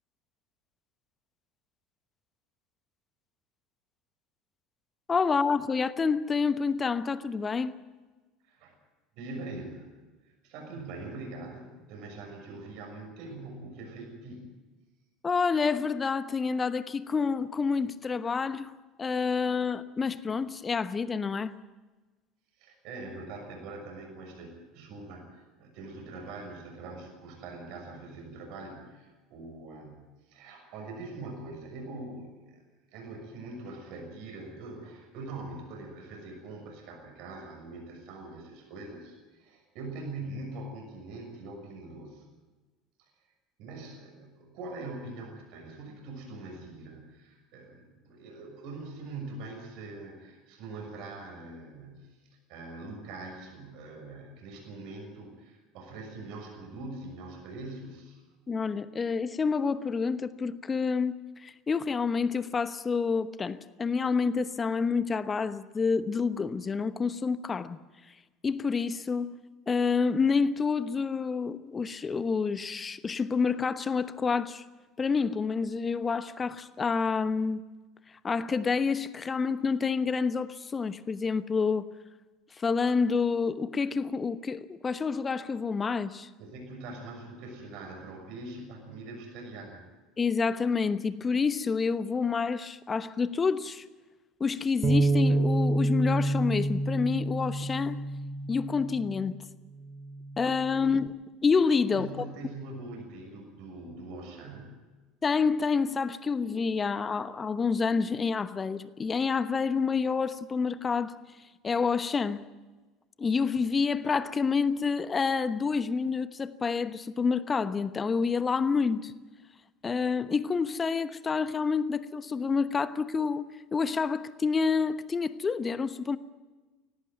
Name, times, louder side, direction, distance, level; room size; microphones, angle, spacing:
voice 1, 5.1-7.7 15.2-18.7 19.0-21.5 58.5-67.8 68.4-69.3 69.7-74.6 75.0-77.6 78.2-81.9 82.6-86.3 90.2-93.8 94.4-98.0 98.5-99.4 100.4-102.1 105.2-111.2 111.6-112.4 113.2-119.1 119.8-123.4 123.7-126.2, left 5 dB, 25° left, 1.0 m, -28 dB
voice 2, 8.4-8.7 9.2-9.9 10.3-14.4 22.6-32.6 32.9-42.2 43.6-52.2 52.5-58.2 86.4-89.8 101.9-104.7, right 2 dB, 55° right, 6.5 m, -43 dB
Bass guitar, 94.8-99.2 99.9-101.1, right 2 dB, 30° right, 2.4 m, -28 dB
18.0 x 17.0 x 9.2 m
figure-of-eight pair, 70°, 0 cm